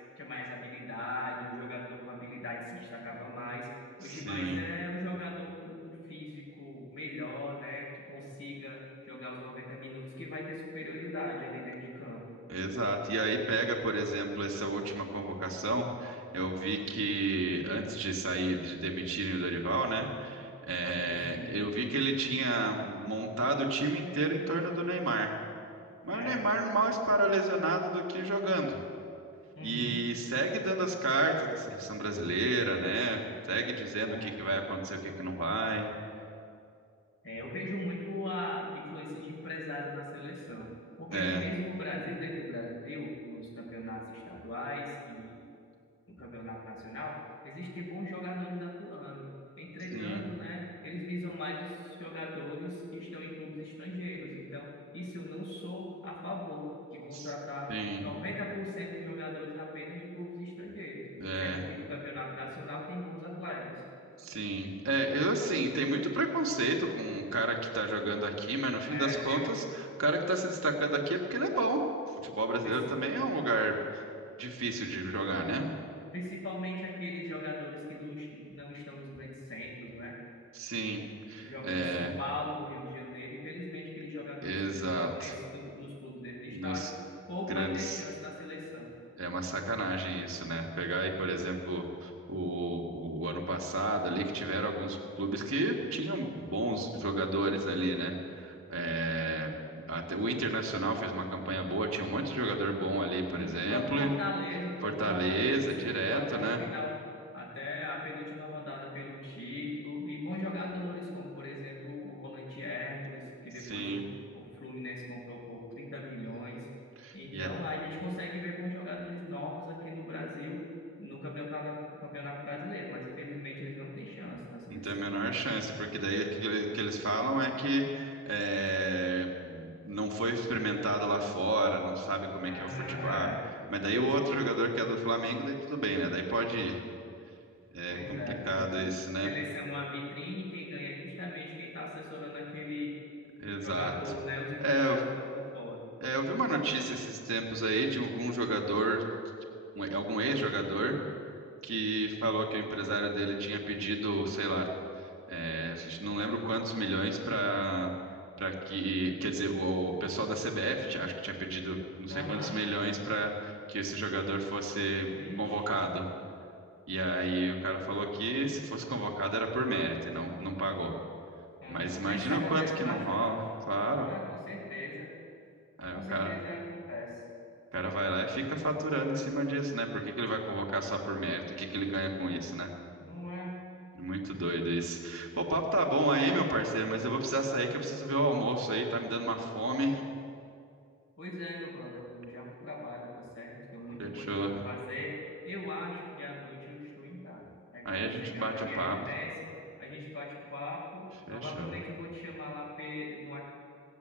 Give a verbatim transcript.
tinha mais habilidade, um jogador com habilidade se destacava mais. Hoje mais é um jogador físico melhor, né? Que consiga jogar os noventa minutos, que vai ter superioridade ali dentro de campo. Exato. E aí pega, por exemplo, essa última convocação. Eu vi que antes de sair, de demitirem o Dorival, né? É, eu vi que ele tinha montado o time inteiro em torno do Neymar. Mas o Neymar mais para lesionado do que jogando. E segue dando as cartas da seleção brasileira, né? Segue dizendo o que, que vai acontecer, o que, que não vai. É, eu vejo muito a influência de empresário na seleção. Porque é. mesmo no Brasil, dentro do Brasil, nos campeonatos estaduais e no campeonato nacional, existem bons jogadores atuando, entregando, né? Eles visam mais os jogadores que estão em clubes estrangeiros. Então, isso eu não sou a favor de contratar Sim. noventa por cento de jogadores apenas de clubes estrangeiros. É. No campeonato nacional tem bons atletas. Sim, é, eu assim, tem muito preconceito com o cara que tá jogando aqui, mas no fim é. das contas, o cara que tá se destacando aqui é porque ele é bom. O futebol brasileiro também é um lugar difícil de jogar, né? Principalmente aqueles jogadores que não estão nos grandes centros, né? Sim. Jogam é... em São Paulo, Rio de Janeiro, infelizmente aqueles jogadores Exato. dos clubes dentro do estado, pouco grandes... na seleção. É uma sacanagem isso, né? Pegar aí, por exemplo, o, o ano passado ali, que tiveram alguns clubes que tinham bons jogadores ali, né? É... Até o Internacional fez uma campanha boa, tinha um monte de jogador bom ali, por exemplo. Fortaleza, Fortaleza direto, né? Até a penúltima rodada pelo título. E bons jogadores, como por exemplo o volante Hermes, que depois o Fluminense comprou por trinta milhões. Então yeah. a gente consegue ver bons jogadores novos aqui no Brasil, no campeonato, campeonato brasileiro, mas infelizmente eles não têm chance. Assim. Não tem a menor chance, porque daí o que eles falam é que é... não foi experimentado lá fora, não sabe como é que é o futebol. Mas daí o outro jogador que é do Flamengo, daí tudo bem, né? Daí pode ir. É complicado é. isso, né? Eles são uma vitrine, quem ganha é justamente quem está assessorando aquele... Exato. Jogador, né? É, eu, é, eu vi uma notícia esses tempos aí de algum jogador, um, algum ex-jogador, que falou que o empresário dele tinha pedido, sei lá, é, não lembro quantos milhões para... Pra que, quer dizer, o pessoal da C B F acho que tinha pedido não sei quantos milhões para que esse jogador fosse convocado. E aí o cara falou que se fosse convocado era por mérito e não, não pagou. Mas imagina o quanto que não rola, claro. Com certeza. Aí o cara, o cara vai lá e fica faturando em cima disso, né? Por que, que ele vai convocar só por mérito? O que, que ele ganha com isso, né? Muito doido isso. Pô, o papo tá bom aí, meu parceiro, mas eu vou precisar sair que eu preciso ver o almoço aí, tá me dando uma fome. Pois é, meu mano, já pro trabalho, tá certo? Tem muita coisa pra fazer. Eu acho que à noite eu estou em casa. Aí a gente bate o papo. A gente bate o papo. Provavelmente eu vou te chamar lá no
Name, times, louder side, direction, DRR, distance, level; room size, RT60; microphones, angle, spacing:
voice 1, 0.2-3.7 4.0-12.4 21.0-21.5 26.1-26.5 29.5-30.0 34.0-34.4 37.2-40.7 41.0-45.4 46.1-49.3 49.6-57.7 58.0-61.0 61.4-63.8 68.9-69.5 72.6-72.8 76.1-80.1 81.4-86.9 87.3-88.9 103.3-107.0 107.3-114.1 114.3-116.7 117.1-120.7 121.0-125.1 132.4-133.4 137.9-138.6 139.2-143.0 143.5-145.9 162.0-162.6 165.1-165.7 171.6-173.4 174.0-175.1 175.9-177.2 183.0-183.6 191.2-195.2 195.4-197.5 197.7-199.4 199.8-203.5, left 1 dB, 65° left, -4 dB, 4.8 m, -40 dB
voice 2, 4.0-4.6 12.5-25.4 26.0-28.8 29.6-33.2 33.5-35.9 41.1-41.4 49.9-50.3 57.1-57.3 57.7-58.1 61.2-61.6 64.2-69.6 70.0-71.8 72.2-74.0 74.4-75.7 80.5-81.0 81.3-82.1 84.4-85.3 86.5-86.9 87.5-88.0 89.2-99.5 99.9-104.1 104.8-106.6 113.7-114.0 117.0-117.5 124.7-133.3 133.7-136.8 137.7-138.2 138.5-139.3 143.4-143.9 144.6-145.0 146.0-149.0 149.7-151.0 151.6-154.7 155.3-157.9 158.4-165.1 165.4-166.0 166.9-170.9 171.7-173.4 173.7-174.1 175.8-176.4 177.7-182.7 183.9-190.0 194.0-194.6 197.8-199.0 201.3-201.7, right 2 dB, 80° right, 2 dB, 1.7 m, -31 dB
18.0 x 7.6 x 8.8 m, 2.4 s
head